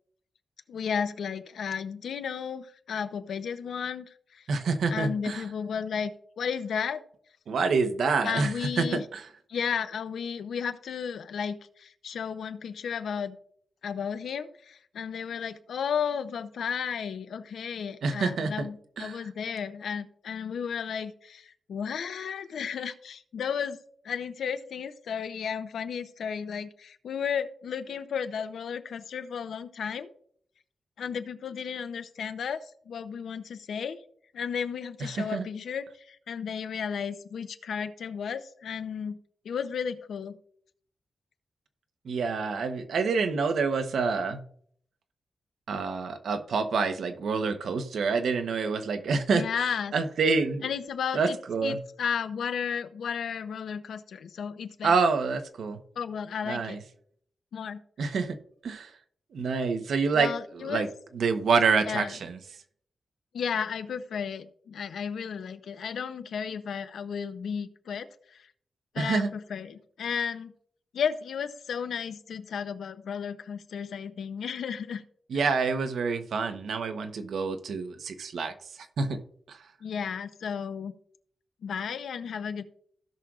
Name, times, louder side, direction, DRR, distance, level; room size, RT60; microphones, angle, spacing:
voice 1, 0.7-4.4 4.9-6.1 6.4-7.0 8.2-9.0 9.5-13.4 13.8-23.8 24.0-30.1 31.0-34.0 34.3-39.2 39.4-40.4 49.3-49.9 50.6-51.4 51.6-55.0 56.0-56.8 57.5-57.8 60.1-60.9 61.9-62.2 63.3-68.5 68.9-70.5 70.9-75.0 75.3-75.6 79.8-80.9 81.6-82.6, left 7 dB, 85° left, 11 dB, 0.7 m, -33 dB
voice 2, 4.5-5.4 7.5-9.3 18.0-18.7 19.0-19.2 35.0-35.5 42.0-44.4 45.7-50.7 51.1-51.8 54.8-55.8 56.4-56.8 58.0-58.4 58.6-58.9 59.3-60.9 61.1-62.4 69.0-69.3 75.3-79.2 79.5-79.6, right 4 dB, 75° right, 8 dB, 0.9 m, -27 dB
16.5 x 6.2 x 2.4 m, 0.62 s
wide cardioid pair, 155°, 0 cm